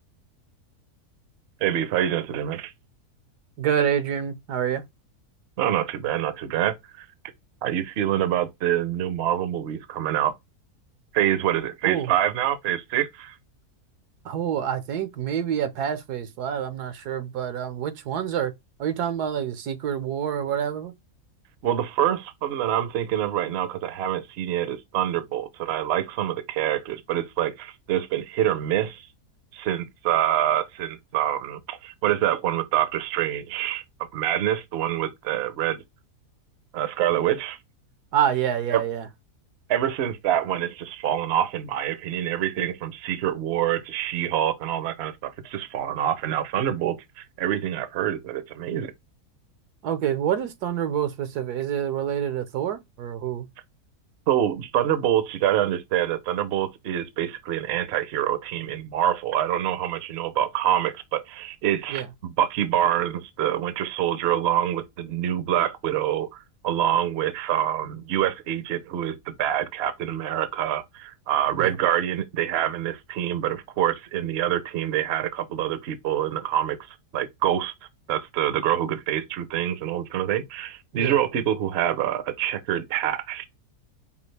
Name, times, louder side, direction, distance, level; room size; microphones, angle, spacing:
voice 1, 1.6-2.7 5.6-7.1 7.6-10.3 11.1-13.4 21.6-29.1 29.5-33.8 34.1-35.8 36.7-37.6 38.7-38.8 39.7-48.9 54.3-77.7 78.1-83.5, right 11 dB, 55° right, 0.7 m, -26 dB
voice 2, 3.6-4.8 11.8-12.1 14.2-18.5 18.8-20.9 38.1-39.1 49.8-53.5 61.9-62.0 71.6-71.7 80.9-81.1, right 9 dB, 80° right, 1.3 m, -27 dB
5.4 x 2.4 x 3.2 m
omnidirectional pair, 1.7 m